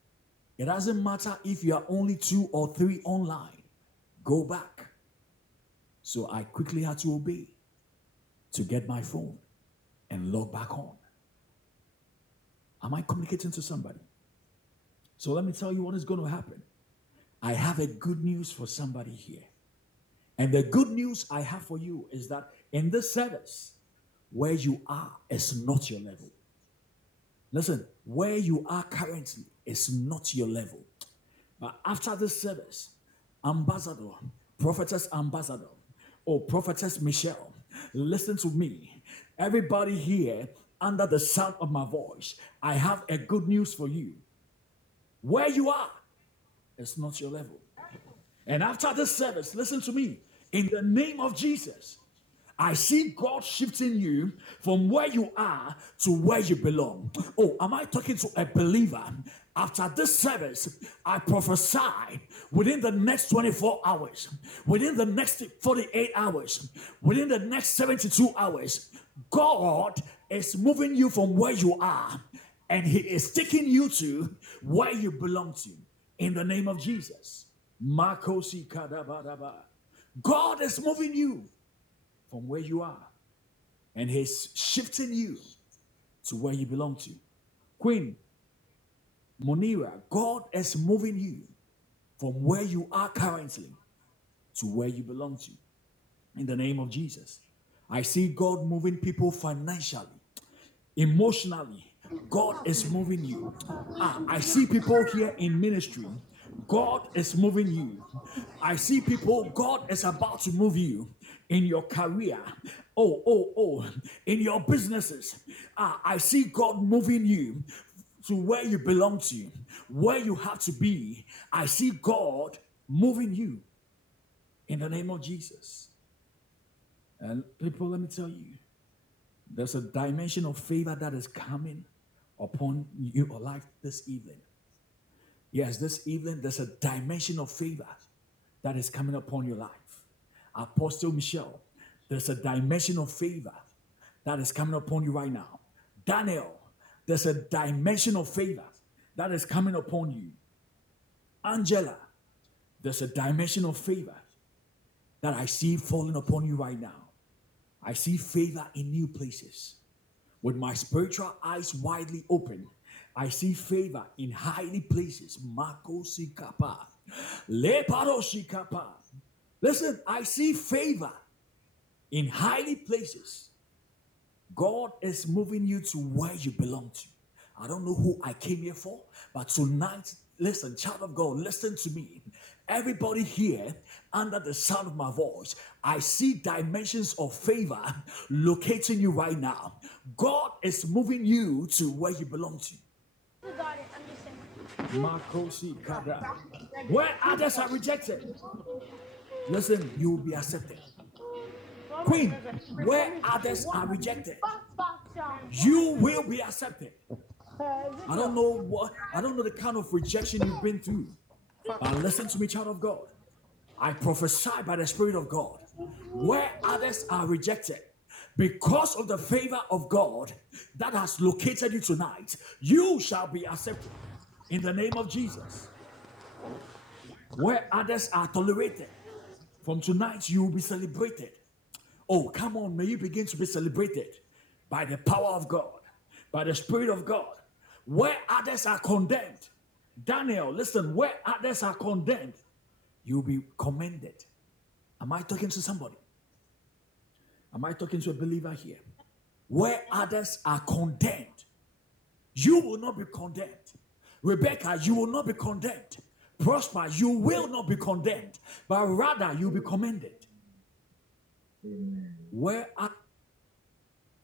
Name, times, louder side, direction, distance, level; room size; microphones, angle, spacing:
voice 1, 0.6-3.5 4.2-4.9 6.0-7.4 8.5-9.4 10.1-10.9 12.8-13.9 15.2-16.6 17.4-19.4 20.4-22.4 22.7-23.7 24.3-26.3 27.5-30.8 31.6-32.9 33.4-34.3 34.6-35.7 36.0-40.5 40.8-44.2 45.2-46.0 46.8-48.1 48.5-50.2 50.5-51.9 52.6-69.0 69.3-75.8 76.2-77.4 77.8-79.6 80.2-81.5 82.3-83.1 84.0-85.5 86.2-87.2 87.8-88.1 89.4-91.5 92.2-93.8 94.6-95.5 96.3-97.4 97.9-100.1 100.6-100.7 101.0-101.9 102.3-103.4 104.0-117.8 118.2-122.5 122.9-123.6 124.7-125.8 127.2-128.6 129.5-131.8 132.4-134.3 135.5-138.0 138.6-139.8 140.5-143.6 144.3-145.6 146.1-146.6 147.1-148.7 149.2-150.3 151.4-152.0 152.8-154.2 155.2-157.0 157.8-159.7 160.4-166.8 167.1-168.9 169.6-171.2 172.1-173.4 174.6-176.9 177.6-192.8 194.9-196.2 196.9-198.2 199.5-200.6 202.1-202.4 202.8-204.3 205.5-206.9 208.1-211.1 211.8-213.0 213.8-215.6 216.1-217.8 218.1-223.9 224.5-225.6 227.3-228.9 229.7-231.3 232.1-234.1 234.7-235.8 236.1-237.3 237.7-239.4 240.1-242.3 243.1-244.1 245.0-245.9 247.5-248.6 249.5-251.3 252.4-253.5 254.1-256.0 256.4-260.1 262.3-262.9, left 2 dB, 30° left, 0.9 m, -29 dB
voice 2, 102.0-105.6 105.9-107.4 107.8-110.4 193.4-206.2 207.1-208.6 208.9-209.7 210.0-211.0 211.6-212.4 213.7-214.3 214.9-215.0 215.6-217.2 223.6-224.7 225.1-227.5 228.4-229.7, equal, ahead, 0.9 m, -40 dB
voice 3, 257.4-258.1 259.4-260.6 261.6-262.4, right 1 dB, 40° right, 2.2 m, -42 dB
13.5 x 11.0 x 3.7 m
head